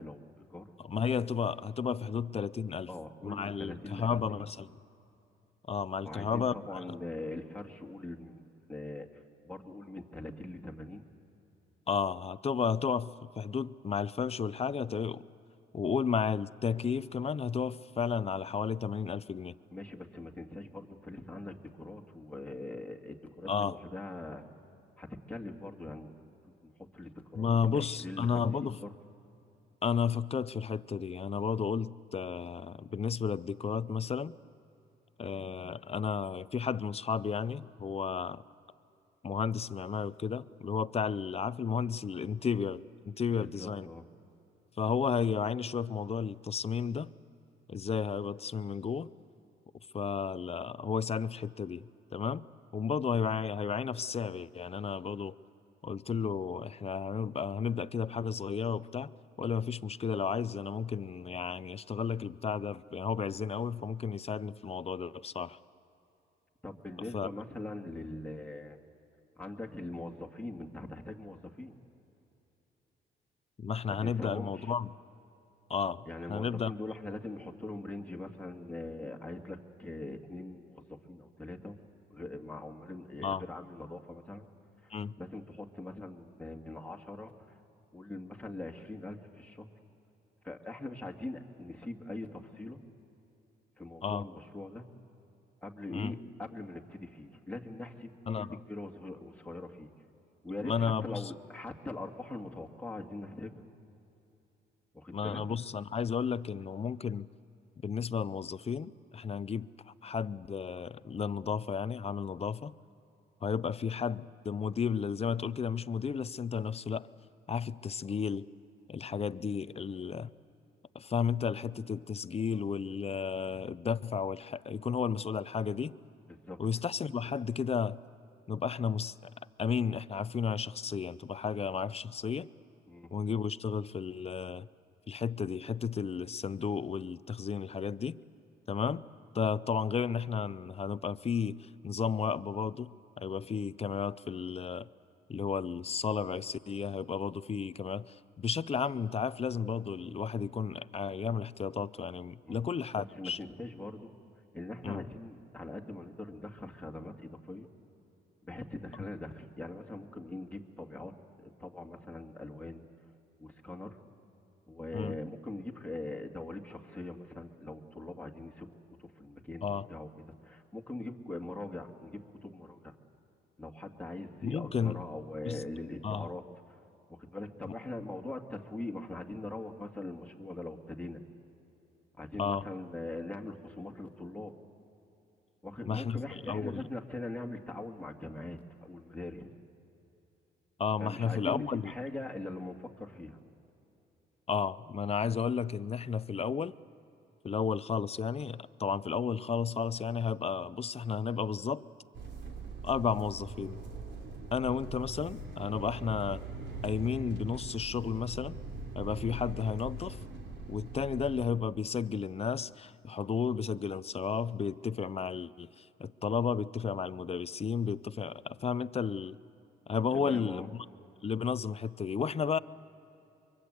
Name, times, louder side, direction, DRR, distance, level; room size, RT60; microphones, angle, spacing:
voice 1, 0.0-0.6 2.9-4.5 6.0-11.0 19.7-24.4 25.0-26.1 26.6-28.9 43.4-44.0 66.6-68.8 69.4-71.7 74.0-74.7 76.1-81.8 82.1-84.5 84.8-87.6 87.9-89.7 90.4-92.8 93.8-94.9 95.6-99.9 100.4-103.6 104.9-105.6 126.3-126.6 132.9-133.1 152.4-152.6 153.2-154.1 154.5-157.7 158.4-162.8 163.4-164.0 164.7-168.7 169.0-170.1 170.4-173.0 173.6-176.4 176.7-176.8 177.1-181.2 182.2-184.5 185.6-189.5 191.0-193.4 220.1-220.7, left 2 dB, 5° left, 0 dB, 2.2 m, -42 dB
voice 2, 0.8-2.9 3.2-4.8 5.7-7.0 11.9-15.2 15.7-19.5 23.5-23.8 27.3-28.8 29.8-34.3 35.2-38.4 39.2-43.9 44.8-47.1 47.7-49.1 49.9-52.4 52.7-55.4 55.8-59.1 59.4-65.6 67.1-67.3 73.6-74.9 75.7-76.8 83.2-83.4 84.9-85.1 94.0-94.3 95.9-96.2 98.3-98.6 100.6-101.3 105.1-107.3 107.8-112.7 113.4-117.1 117.5-118.5 118.9-120.3 120.9-125.9 126.6-128.0 128.5-129.3 129.6-132.5 133.1-134.7 135.1-138.2 138.7-139.0 139.3-142.9 143.2-144.9 145.3-153.4 154.8-155.1 164.9-165.2 169.6-169.9 174.4-175.0 175.4-175.6 176.0-176.3 177.7-177.8 182.4-182.6 185.9-186.9 190.8-191.9 194.5-196.7 197.4-201.8 202.8-203.8 204.5-206.4 206.8-208.6 209.0-210.2 210.7-219.4 219.9-220.8 221.2-222.6, left 6 dB, 30° left, 18 dB, 0.5 m, -33 dB
sound 1, 202.1-211.5, right 2 dB, 65° right, 3.3 m, -42 dB
24.5 x 23.5 x 8.0 m, 2.9 s
cardioid pair, 90°, 20 cm